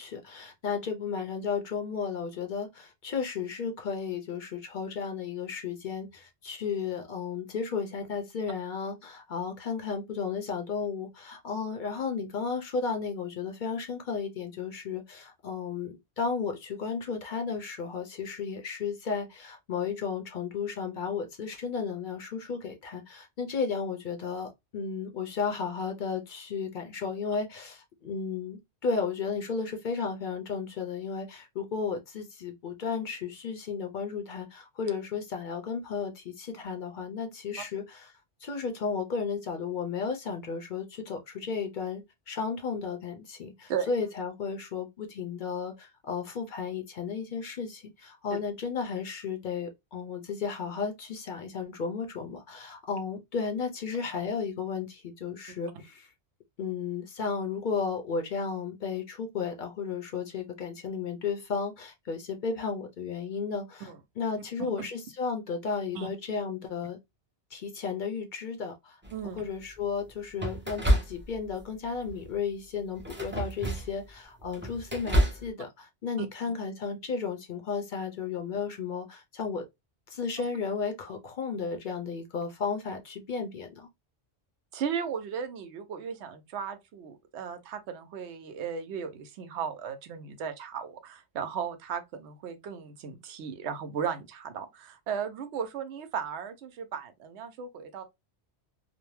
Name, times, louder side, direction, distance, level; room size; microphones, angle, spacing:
voice 1, 0.0-38.1 38.4-56.1 56.6-63.9 64.2-67.0 67.5-69.0 69.4-79.6 80.1-83.9, left 5 dB, 55° left, 0.6 m, -34 dB
sound 1, 69.0-69.5 70.4-71.6 72.0-72.3 73.0-74.0 74.4-75.5, equal, 15° right, 0.4 m, -28 dB
voice 2, 69.1-69.4 75.6-75.7 76.2-76.3 84.7-98.0, right 7 dB, 90° right, 0.9 m, -36 dB
2.5 x 2.1 x 3.1 m
omnidirectional pair, 1.1 m